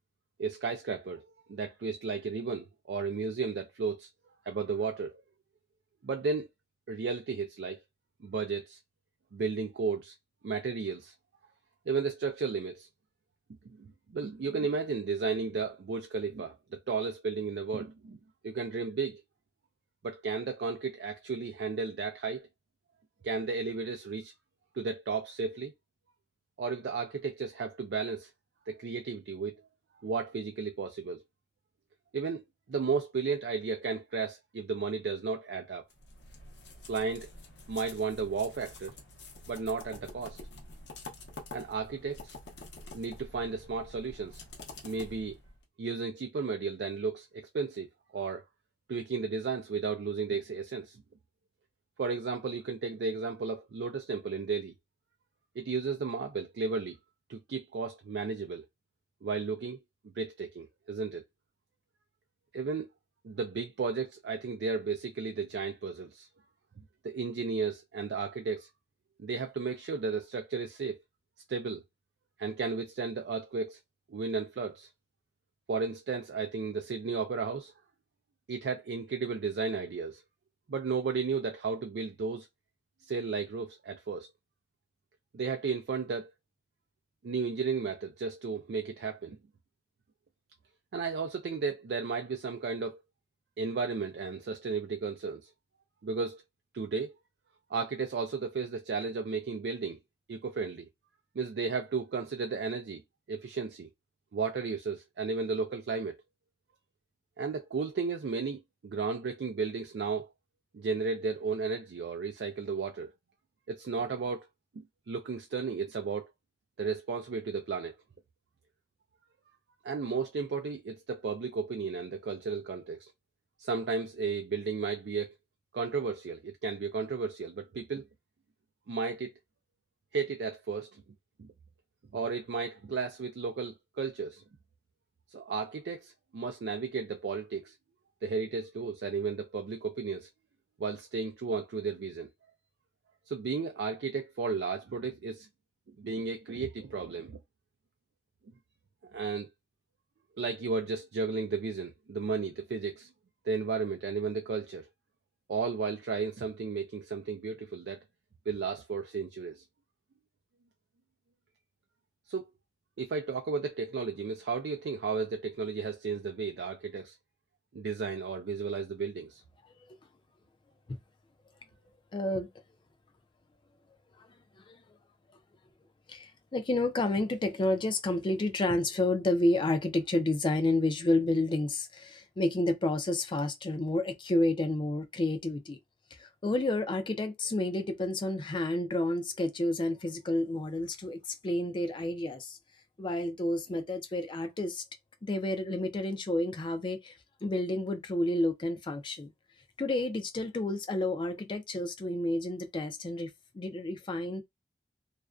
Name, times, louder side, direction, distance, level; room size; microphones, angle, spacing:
voice 1, 0.4-4.1 4.5-5.2 6.0-6.5 6.9-7.8 8.2-8.8 9.3-10.1 10.4-11.1 11.9-12.9 14.1-18.2 18.4-19.2 20.0-22.5 23.2-24.3 24.7-25.7 26.6-28.3 28.7-29.5 30.0-31.2 32.1-32.4 32.7-35.8 36.9-37.3 37.7-38.9 39.5-40.4 41.5-42.3 42.9-44.4 44.8-45.4 45.8-47.9 48.1-48.4 48.9-51.0 52.0-54.7 55.6-57.0 57.3-58.6 59.2-59.8 60.2-61.2 62.5-62.9 63.2-66.3 67.0-68.7 69.2-71.0 71.5-71.8 72.4-73.8 74.1-74.9 75.7-77.7 78.5-80.2 80.7-82.5 83.1-84.3 85.3-86.3 87.2-89.4 90.9-93.0 93.6-95.5 96.0-96.4 96.7-97.1 97.7-100.0 100.3-100.9 101.4-103.0 103.3-103.9 104.3-106.2 107.4-110.3 110.7-113.1 113.7-114.5 115.1-116.3 116.8-118.0 119.8-123.0 123.6-125.3 125.7-128.0 128.9-129.3 130.1-130.9 131.4-131.5 132.1-134.4 135.3-137.7 138.2-140.3 140.8-142.3 143.3-145.5 146.0-147.4 149.1-149.5 150.4-153.1 153.5-154.9 155.5-158.0 158.5-159.6 162.3-162.5 163.0-167.2 167.7-169.4, right 5 dB, 65° right, 0.4 m, -33 dB
sound 1, 35.9-45.6, left 2 dB, 75° left, 0.7 m, -48 dB
voice 2, 172.1-172.5 174.2-174.3 174.7-174.8 176.1-185.8 186.2-192.6 193.0-194.8 195.2-199.3 199.8-204.4, left 1 dB, 25° left, 0.4 m, -30 dB
2.4 x 2.1 x 2.4 m
head